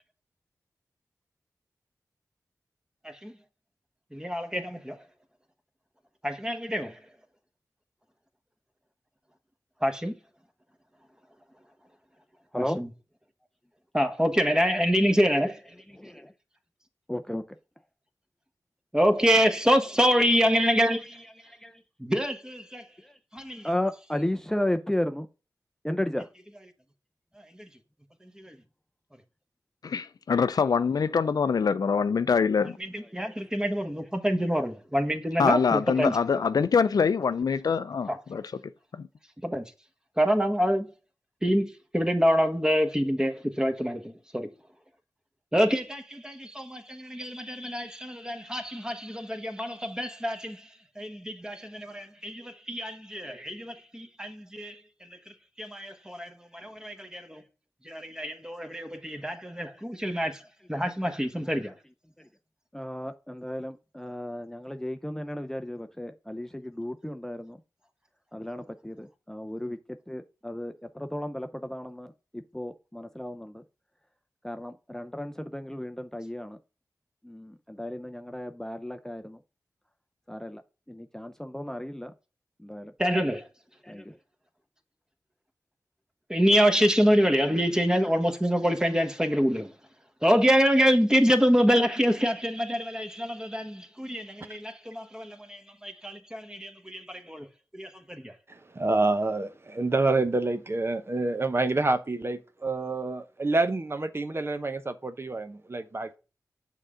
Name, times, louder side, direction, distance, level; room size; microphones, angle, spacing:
voice 1, 4.1-5.0 6.2-6.9 9.8-10.1 12.5-12.9 13.9-15.6 18.9-21.1 22.0-22.8 23.3-23.7 27.6-27.7 28.4-28.5 32.9-36.1 38.1-38.2 39.4-39.6 40.2-40.9 41.4-44.5 45.5-50.6 51.0-54.7 55.6-57.4 57.8-60.4 60.7-61.7 83.0-83.4 86.3-89.7 90.2-97.5 97.7-98.3, equal, 10° right, 1.2 m, -26 dB
voice 2, 15.3-16.3 17.1-17.6 19.8-21.8 23.0-23.2 23.6-25.3 25.8-26.3 31.0-31.2 32.1-32.2 32.6-32.7 33.0-33.3 35.3-35.4 35.8-36.5 50.1-50.2 58.6-58.7 60.6-60.9 61.4-61.5 62.2-62.3 62.7-67.6 68.3-73.6 74.4-76.6 77.2-79.4 80.3-80.6 80.9-82.1 82.6-83.2 83.8-84.2 87.2-88.0, left 1 dB, 5° left, 0.6 m, -35 dB
voice 3, 29.8-32.8 35.4-38.4 39.0-39.1, left 5 dB, 75° left, 0.4 m, -24 dB
voice 4, 98.7-106.1, right 2 dB, 40° right, 0.8 m, -27 dB
6.4 x 3.8 x 5.0 m
cardioid pair, 45°, 7 cm